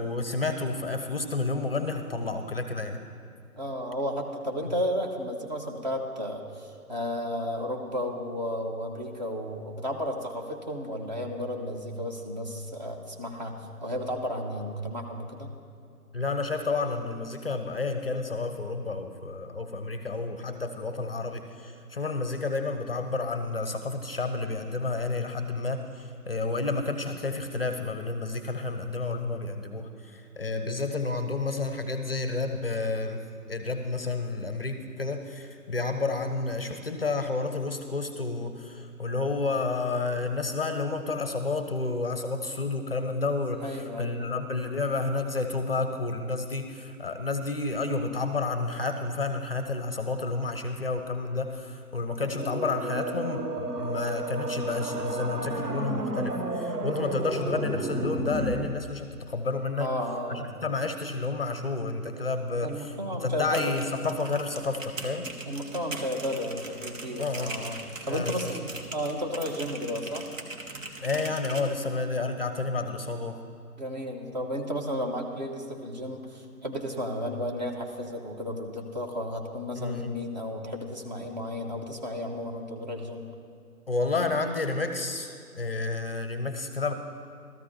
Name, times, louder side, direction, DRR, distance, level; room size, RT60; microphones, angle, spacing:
voice 1, 0.0-3.0 16.1-59.9 60.3-62.9 63.2-65.3 67.2-67.6 68.1-68.5 71.0-73.4 79.7-80.2 83.9-86.9, left 3 dB, 40° left, 8 dB, 0.5 m, -30 dB
voice 2, 3.6-15.5 43.6-44.3 59.8-60.5 62.6-63.7 65.5-67.8 68.0-70.2 73.8-83.3, equal, 30° right, 1 dB, 0.8 m, -33 dB
sound 1, 52.2-58.7, right 2 dB, 90° right, 0.9 m, -32 dB
sound 2, 63.3-71.7, right 2 dB, 55° right, 1.2 m, -40 dB
14.5 x 13.5 x 2.7 m, 2.4 s
figure-of-eight pair, 140°, 45 cm